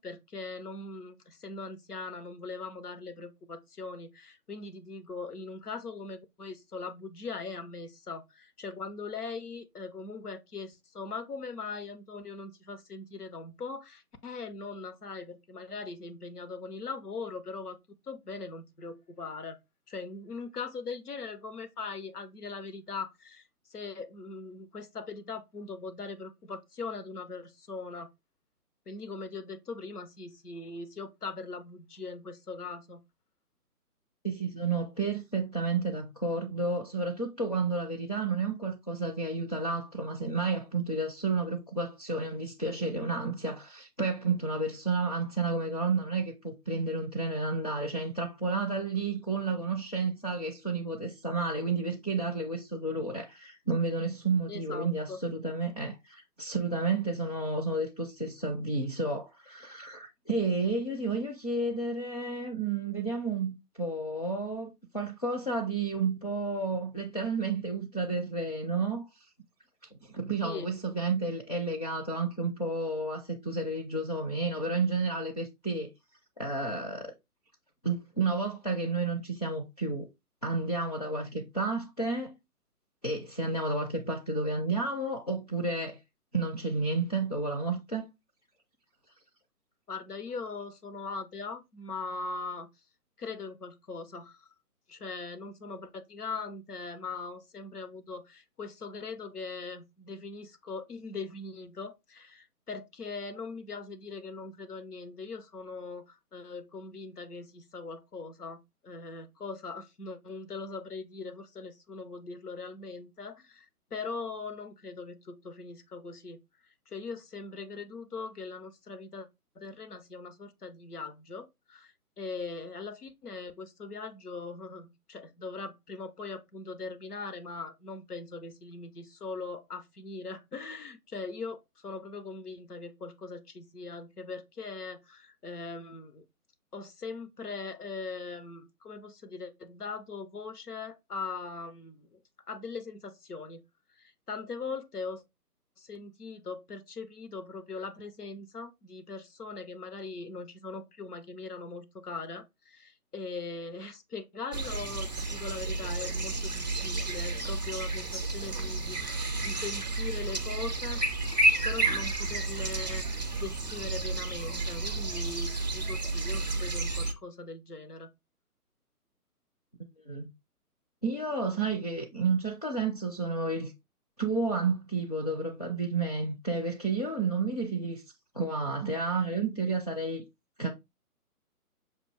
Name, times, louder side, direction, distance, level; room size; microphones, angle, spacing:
voice 1, 0.0-17.8 18.0-19.6 19.9-23.4 23.7-28.1 28.9-33.0 54.5-55.2 70.4-70.7 89.9-92.7 93.2-94.5 94.9-116.4 116.9-119.3 119.5-136.3 136.7-142.2 142.5-143.6 144.0-145.2 145.8-161.0 161.6-168.1, left 4 dB, 75° left, 1.1 m, -41 dB
voice 2, 34.2-69.0 70.0-75.9 76.4-77.1 77.8-80.1 80.4-82.3 83.0-86.0 86.3-88.1 170.1-170.3 171.0-173.7 174.2-178.0 178.3-180.2 180.6-180.7, right 3 dB, 25° left, 0.5 m, -31 dB
sound 1, 154.5-167.1, right 2 dB, 30° right, 0.4 m, -31 dB
6.0 x 2.6 x 3.4 m
figure-of-eight pair, 140°, 46 cm